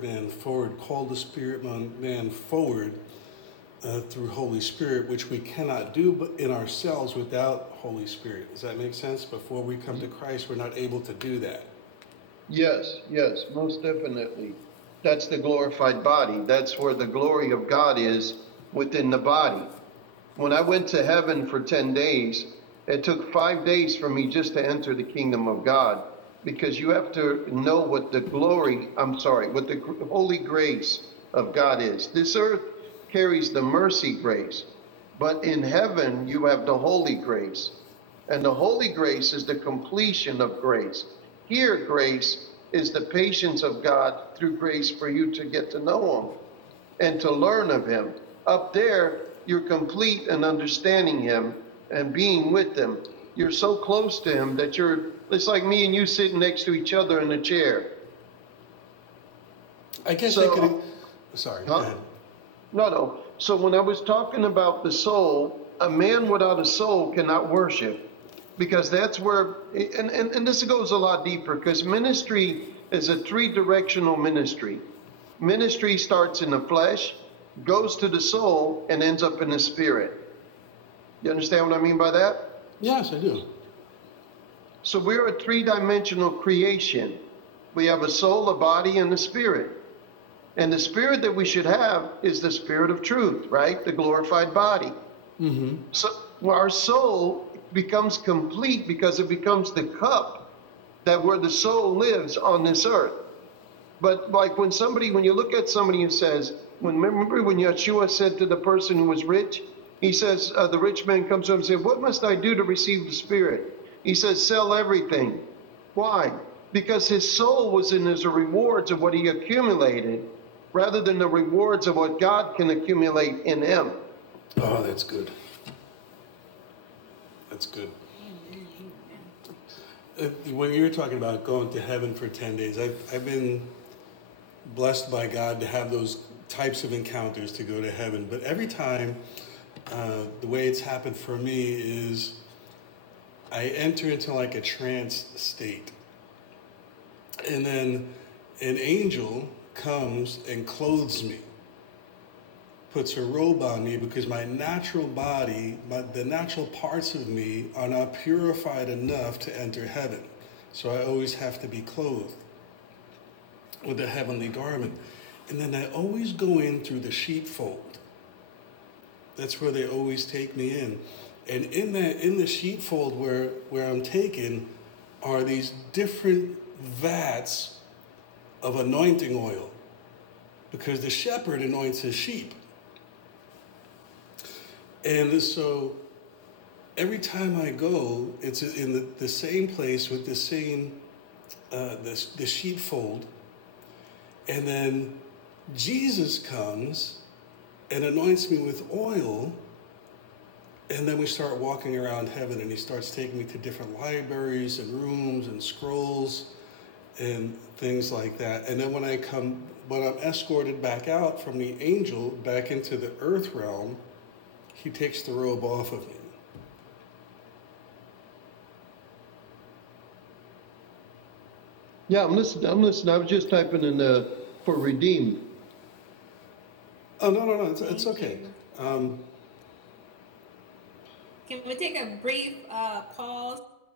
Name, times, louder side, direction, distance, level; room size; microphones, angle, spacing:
voice 1, 0.0-12.6 14.4-15.1 18.6-18.8 20.0-20.4 22.7-22.9 26.4-26.5 28.3-28.4 33.0-33.2 34.8-35.2 37.8-38.3 41.2-41.5 46.6-47.0 51.9-52.2 58.2-62.8 68.2-68.6 74.9-75.5 77.4-77.7 80.4-81.3 82.8-84.9 87.3-87.8 90.0-90.6 95.3-96.0 100.7-101.1 103.5-104.0 109.9-110.0 115.7-116.0 120.4-120.8 124.3-222.1 225.7-231.7, left 8 dB, 80° left, 1.5 m, -30 dB
voice 2, 12.5-14.5 15.0-18.3 18.7-19.7 20.4-22.4 22.9-26.0 26.4-31.0 31.3-32.6 33.1-34.6 35.1-37.7 38.3-41.0 41.5-42.4 42.7-46.3 47.0-48.1 48.5-49.1 49.5-51.5 51.9-53.0 53.4-55.0 55.3-57.8 60.3-60.7 61.6-61.9 62.7-65.5 65.8-68.0 68.6-72.6 72.9-74.8 75.4-77.1 77.6-80.1 81.2-82.4 84.8-87.2 87.7-89.7 90.6-94.9 95.9-96.1 96.4-97.4 97.7-100.3 101.1-103.1 104.0-106.5 106.8-109.6 110.0-113.6 114.0-115.4 116.0-116.4 116.7-120.2 120.7-123.9 222.1-224.2 224.7-225.4, right 7 dB, 80° right, 1.6 m, -23 dB
voice 3, 128.2-129.3 227.8-228.5 231.5-233.6, equal, 5° right, 1.4 m, -34 dB
25.5 x 11.0 x 4.2 m
omnidirectional pair, 1.7 m